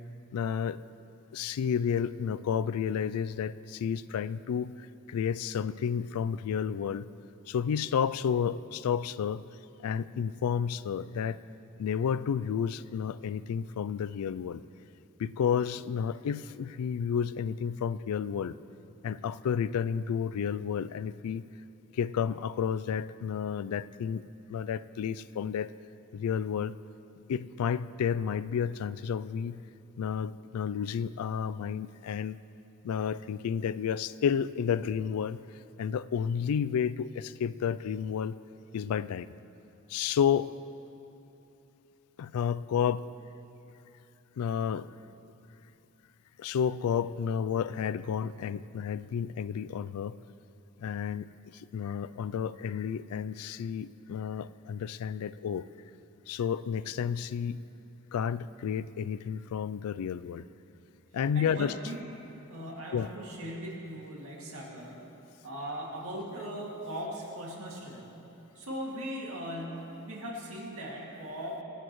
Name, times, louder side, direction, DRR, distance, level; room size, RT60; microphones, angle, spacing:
voice 1, 0.3-0.8 1.3-4.7 5.1-7.1 7.5-9.4 9.8-11.4 11.8-14.6 15.2-18.5 19.0-21.4 21.9-24.2 24.5-25.7 26.1-26.7 27.3-29.6 30.0-32.4 32.8-35.4 35.8-38.3 38.7-39.3 39.9-40.5 42.2-43.1 44.4-44.9 46.4-50.1 50.8-51.3 51.7-55.6 56.3-57.6 58.1-60.4 61.1-61.7 62.9-63.1, left 7 dB, 90° left, 16 dB, 0.3 m, -31 dB
voice 2, 61.3-62.1 62.5-65.0 65.4-68.1 68.6-71.6, equal, 75° right, -3 dB, 2.2 m, -39 dB
25.0 x 8.4 x 3.1 m, 2.9 s
head